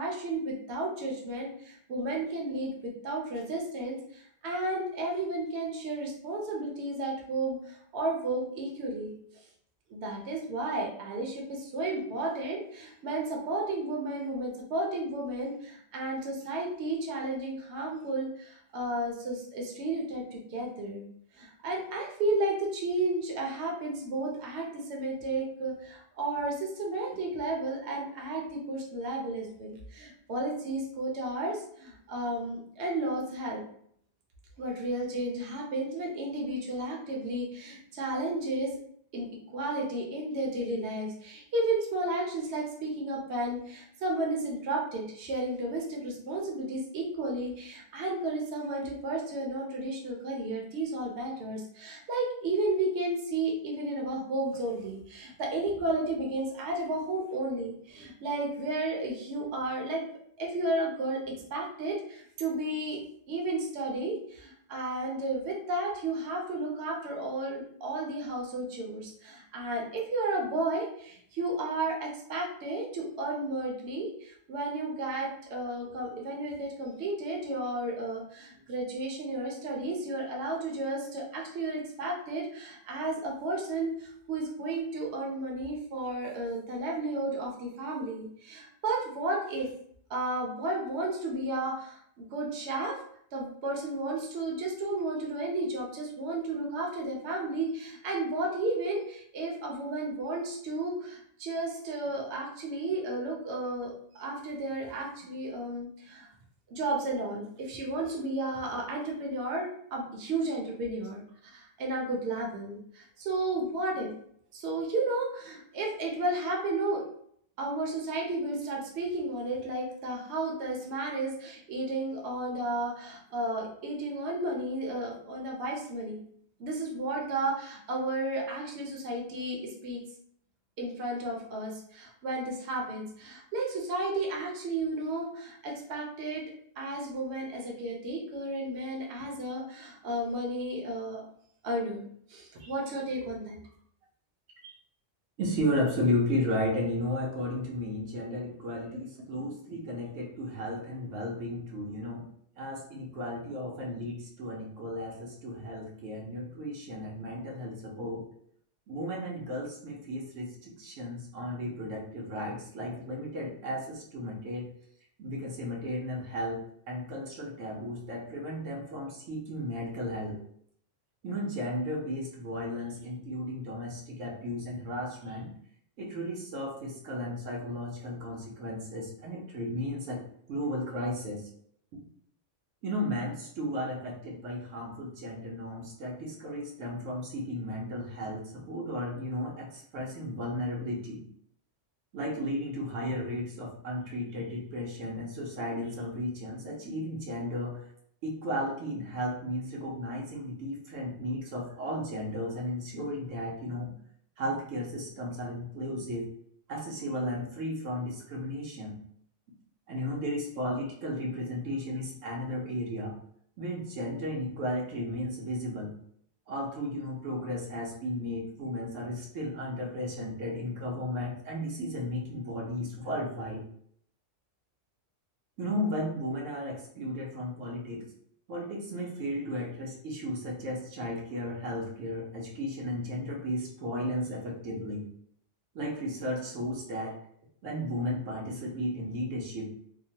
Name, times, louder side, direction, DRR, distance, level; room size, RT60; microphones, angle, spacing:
voice 1, 0.0-9.1 9.9-21.1 21.3-33.6 34.6-38.7 39.1-60.0 60.4-63.0 63.3-89.7 90.1-93.0 93.3-106.3 106.7-111.2 111.5-114.1 114.5-117.0 117.6-126.2 126.6-130.0 130.8-136.5 136.8-141.2 141.6-143.6, right 2 dB, 65° right, -1 dB, 0.9 m, -33 dB
voice 2, 145.4-152.3 152.6-158.2 158.9-164.7 165.2-170.4 171.2-175.5 176.0-180.2 180.5-181.5 182.8-191.2 192.1-197.8 198.2-203.9 204.4-206.3 206.7-208.9 209.9-213.1 213.6-215.9 216.5-223.6 225.6-228.0 228.5-235.0 235.7-237.2 237.6-239.7, left 1 dB, 85° right, -1 dB, 1.0 m, -34 dB
2.9 x 2.0 x 2.7 m, 0.64 s
omnidirectional pair, 1.3 m